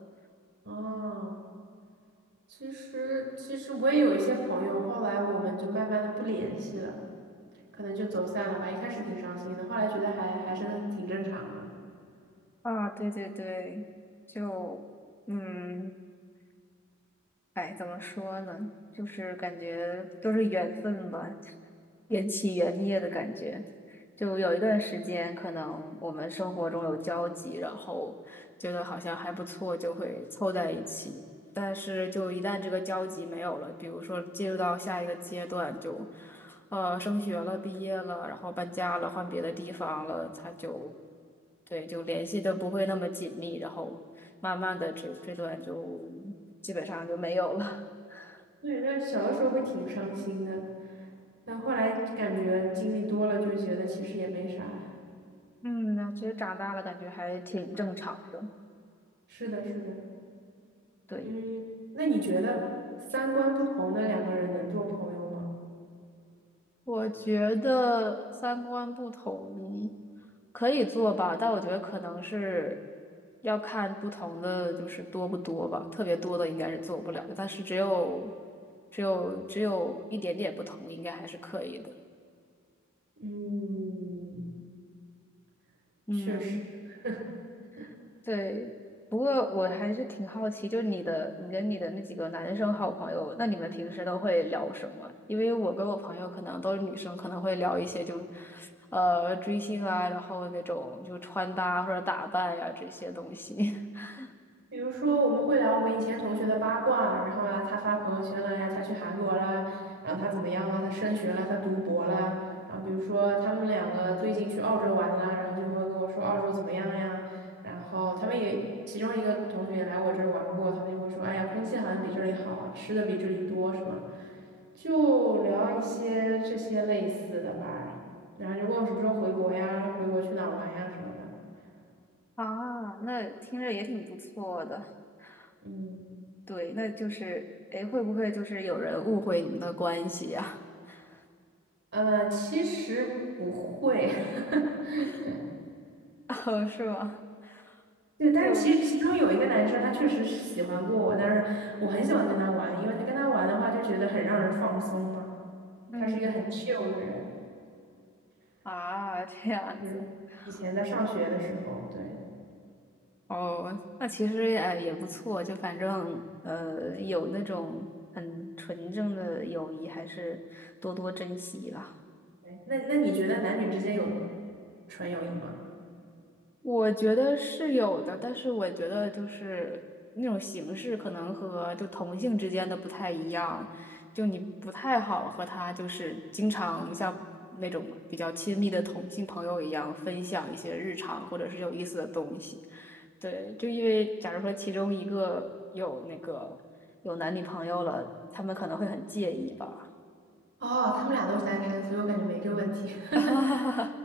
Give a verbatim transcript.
哦，其实其实我也有一些朋友，后来我们就慢慢的不联系了，可能就走散了吧。一开始挺伤心的，后来觉得还还是挺正常的。啊，对对对，就嗯，哎，怎么说呢？就是感觉都是缘分吧，缘起缘灭的感觉。就有一段时间，可能我们生活中有交集，然后觉得好像还不错，就会凑在一起。但是，就一旦这个交集没有了，比如说进入到下一个阶段，就呃升学了、毕业了，然后搬家了、换别的地方了，他就对就联系的不会那么紧密，然后慢慢的这这段就基本上就没有了。对，那小的时候会挺伤心的，但后来感觉经历多了，就觉得其实也没啥。嗯，那其实长大了，感觉还挺正常的。是的，是的。对，嗯，那你觉得三观不同的两个人能做朋友吗？我觉得三观不同可以做吧，但我觉得可能是要看不同的，就是多不多吧。特别多的应该是做不了的，但是只有只有只有一点点不同，应该还是可以的。嗯，确实。嗯。对，不过我还是挺好奇，就你的，你跟你的那几个男生好朋友，那你们平时都会聊什么？因为我跟我朋友可能都是女生，可能会聊一些就，呃，追星啊，然后那种就穿搭或者打扮呀、这些东西。比如说，我们会聊我们以前同学的八卦，然后啊，他发朋友圈了呀，他去韩国了，然后他怎么样了，他升学了，他读博了，然后比如说他们两个最近去澳洲玩了，然后就会跟我说澳洲怎么样呀，然后他们也其中一个同学也来我这儿玩过，他们就会说，哎呀，空气好像比这里好，吃的比这里多，什么，就聊一些这些类似的吧，然后就问我什么时候回国呀，回国去哪儿玩呀什么的，啊，那听着也挺不错的。嗯。对，那就是，哎，会不会就是有人误会你们的关系呀？呃，其实不会，哦，是吗？对，但是其实就其中有一个男生，他确实是喜欢过我，但是我很喜欢跟他玩，因为他跟他玩的话就觉得很让人放松嘛。他是一个很 嗯 chill 的人，啊，这样子。就是以前在上学的时候，对，哦，那其实也也不错，就反正呃有那种很纯正的友谊，还是多多珍惜啦。对，那那你觉得男女之间有纯友谊吗？我觉得是有的，但是我觉得就是那种形式可能和就同性之间的不太一样，就你不太好和他就是经常像那种比较亲密的同性朋友一样分享一些日常或者是有意思的东西。对，就因为假如说其中一个有那个有男女朋友了，他们可能会很介意吧。哦，他们俩都是单身，所以我感觉没这个问题。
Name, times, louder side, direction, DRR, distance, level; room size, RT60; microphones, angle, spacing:
voice 1, 0.6-1.4 2.6-7.0 7.7-11.7 48.6-50.7 51.5-54.8 59.3-60.0 61.2-61.6 61.9-62.7 63.1-65.5 83.2-84.5 86.3-86.5 87.0-87.3 87.8-87.9 104.7-117.3 117.6-124.4 124.8-127.9 128.4-131.3 135.6-136.1 141.9-145.4 148.2-155.3 156.0-157.3 159.8-160.0 160.4-162.2 172.4-174.2 174.9-175.6 200.6-203.4, right 2 dB, 55° right, -1 dB, 4.4 m, -29 dB
voice 2, 12.6-13.8 14.3-14.8 15.3-16.0 17.6-21.5 22.1-23.7 24.2-31.2 31.6-41.0 41.7-46.4 46.6-48.4 55.6-58.5 61.1-61.4 66.9-69.9 70.5-72.8 73.4-78.3 78.9-82.0 86.1-86.6 87.8-87.9 88.2-88.7 89.1-104.3 132.4-134.9 135.2-135.5 136.5-137.5 137.7-140.6 140.9-141.2 145.0-145.3 146.3-147.7 148.4-148.7 155.9-156.5 158.7-160.6 163.3-167.9 168.1-171.9 176.6-179.8 180.2-187.2 187.5-196.6 197.0-199.9 203.2-203.9, left 1 dB, 10° left, 6 dB, 1.8 m, -32 dB
29.5 x 22.5 x 8.7 m, 2.3 s
head